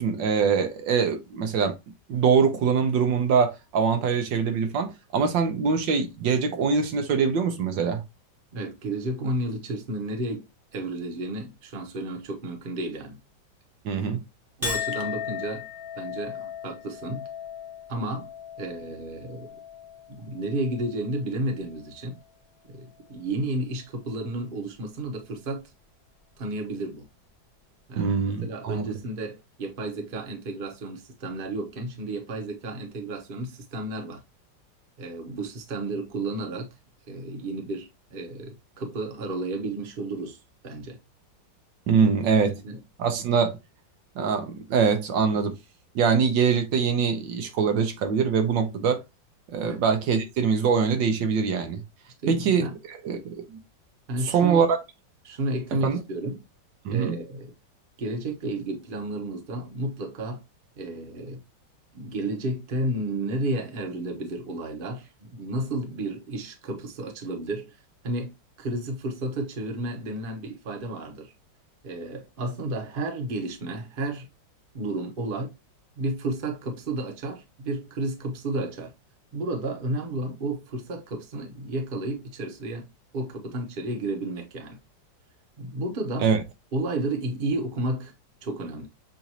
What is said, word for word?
e, e, mesela doğru kullanım durumunda avantajlı çevirebilir falan. Ama sen bunu şey gelecek on yıl içinde söyleyebiliyor musun mesela? Evet, gelecek on yıl içerisinde nereye evrileceğini şu an söylemek çok mümkün değil yani. Hı hı. Bu açıdan bakınca bence haklısın. Ama e, nereye gideceğini de bilemediğimiz için e, yeni yeni iş kapılarının oluşmasına da fırsat tanıyabilir bu. Yani hmm, mesela anladım. Öncesinde yapay zeka entegrasyonlu sistemler yokken şimdi yapay zeka entegrasyonlu sistemler var. E, bu sistemleri kullanarak e, yeni bir e, kapı aralayabilmiş oluruz bence. Hmm, evet. Aslında evet, anladım. Yani gelecekte yeni iş kolları da çıkabilir ve bu noktada e, belki hedeflerimiz de o yönde değişebilir yani. İşte Peki ben, e, ben son şunu, olarak şunu eklemek efendim? istiyorum. Ee, gelecekle ilgili planlarımızda mutlaka e, gelecekte nereye evrilebilir olaylar, nasıl bir iş kapısı açılabilir? Hani krizi fırsata çevirme denilen bir ifade vardır. Ee, aslında her gelişme, her durum, olay bir fırsat kapısı da açar, bir kriz kapısı da açar. Burada önemli olan o fırsat kapısını yakalayıp içerisine, o kapıdan içeriye girebilmek yani. Burada da evet. olayları iyi okumak çok önemli.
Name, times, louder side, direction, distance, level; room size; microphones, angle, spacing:
voice 1, 0.0-1.8 2.1-8.0 13.8-14.2 27.9-28.9 41.9-42.5 43.0-43.6 44.2-45.5 45.9-49.0 49.5-51.8 52.3-53.6 54.2-54.8 55.8-56.0 56.8-57.2 86.2-86.4, right 6 dB, 80° right, 1.5 m, -23 dB
voice 2, 8.5-10.5 10.7-13.2 14.6-15.7 16.0-17.2 17.9-18.3 18.6-19.5 20.1-22.2 22.6-25.7 26.4-27.1 27.9-34.2 35.0-36.7 37.1-40.4 40.6-41.0 42.0-42.2 42.5-42.8 49.6-49.8 52.2-52.7 54.1-54.6 55.2-56.4 56.9-57.5 58.0-60.4 60.8-61.4 61.9-67.8 68.0-71.3 71.8-74.3 74.7-75.5 76.0-78.9 79.3-82.9 83.1-84.8 85.6-86.3 86.7-88.1 88.4-88.9, right 2 dB, 35° right, 1.0 m, -32 dB
Chink clink, 14.6-21.2 21.6-22.1, left 7 dB, 10° right, 0.9 m, -37 dB
6.9 x 2.6 x 2.9 m
omnidirectional pair, 2.0 m